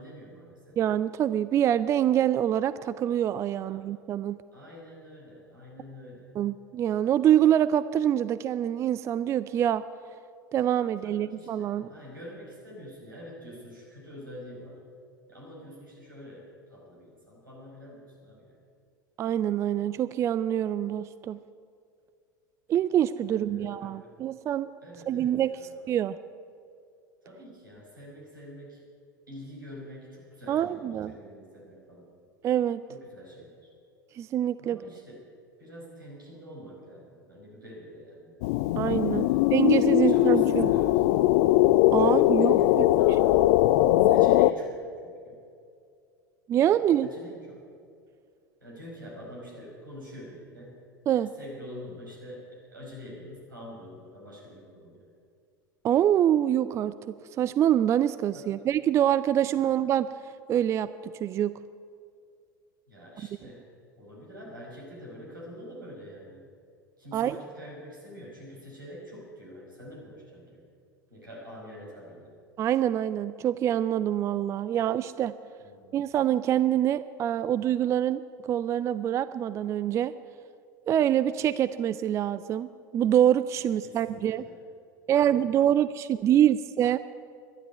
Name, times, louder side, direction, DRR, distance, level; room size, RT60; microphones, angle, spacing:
voice 1, 0.0-0.8 3.5-3.9 4.5-6.3 11.0-14.9 15.3-18.6 23.2-24.1 24.8-25.8 27.2-28.9 29.3-32.1 32.9-33.7 34.6-35.2 35.6-38.4 39.2-41.4 42.0-43.4 44.1-45.4 46.7-47.6 48.6-50.8 51.1-55.0 58.3-58.5 59.6-59.7 62.9-63.6 64.0-66.4 67.0-70.6 71.1-72.3 75.6-76.0 83.6-84.6, equal, 80° right, -4 dB, 5.1 m, -46 dB
voice 2, 0.8-4.4 6.4-9.8 10.5-11.9 19.2-21.4 22.7-24.7 25.1-25.5 25.9-26.2 30.5-31.1 32.4-32.8 34.1-34.8 38.8-40.7 41.9-42.9 46.5-47.1 51.1-51.3 55.8-60.1 60.5-61.5 67.1-67.4 72.6-75.3 75.9-80.1 80.9-84.5 85.1-87.0, right 10 dB, 25° right, 15 dB, 0.4 m, -25 dB
sound 1, 38.4-44.5, left 15 dB, 50° left, 0.4 m, -21 dB
12.5 x 11.0 x 9.3 m, 2.3 s
figure-of-eight pair, 80°, 11 cm